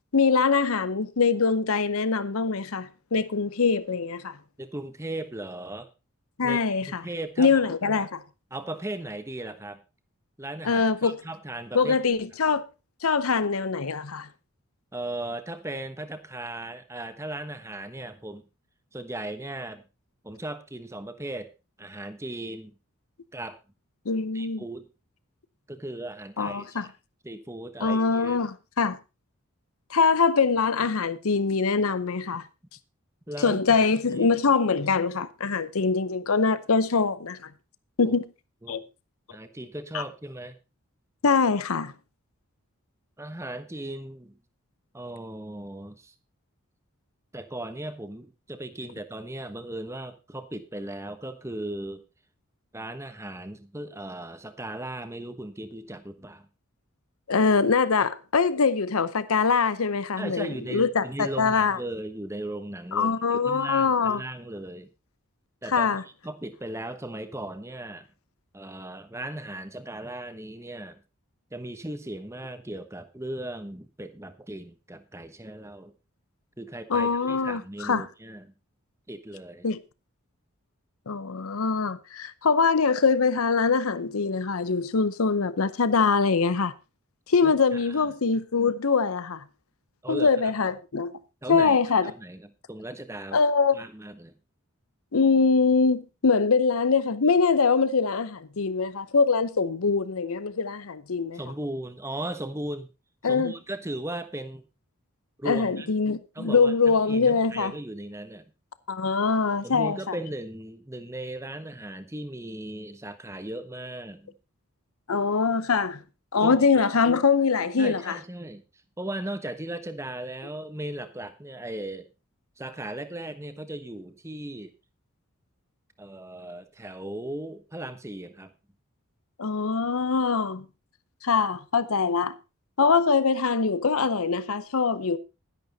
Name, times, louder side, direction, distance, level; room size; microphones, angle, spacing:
voice 1, 0.1-4.4 6.4-7.0 7.4-8.2 10.6-11.2 11.7-12.6 13.0-14.3 24.1-24.6 26.4-26.9 27.8-29.0 29.9-32.4 33.4-37.5 38.0-38.2 38.7-38.8 39.9-40.0 41.2-41.9 57.3-61.8 62.9-64.2 65.7-66.0 76.9-78.1 79.6-79.8 81.1-86.7 87.3-89.4 90.1-91.1 91.5-92.1 93.3-93.8 95.1-101.4 103.2-103.5 105.4-107.7 108.9-110.2 115.1-116.0 116.3-118.2 129.4-130.6 131.2-132.3 132.8-135.2, left 5 dB, 80° left, 0.7 m, -23 dB
voice 2, 4.6-5.9 6.4-7.7 8.5-9.8 10.4-12.0 14.9-18.4 18.9-19.8 20.2-21.5 21.8-22.7 23.3-23.6 24.3-24.9 25.7-26.9 27.2-28.4 33.3-33.9 34.1-34.3 38.0-38.2 38.6-38.8 39.3-40.6 43.2-44.4 44.9-46.1 47.3-52.0 52.7-56.5 60.2-64.9 65.6-65.9 66.2-68.1 68.5-71.0 71.5-75.9 76.6-78.5 79.1-79.7 87.4-88.1 90.0-90.5 91.4-93.4 93.7-94.3 101.3-102.9 103.2-104.6 105.4-105.9 106.3-108.5 109.6-114.3 116.4-116.6 117.8-118.6 119.0-122.1 122.6-124.7 126.0-128.5, right 1 dB, 15° right, 1.1 m, -37 dB
11.5 x 11.0 x 4.1 m
head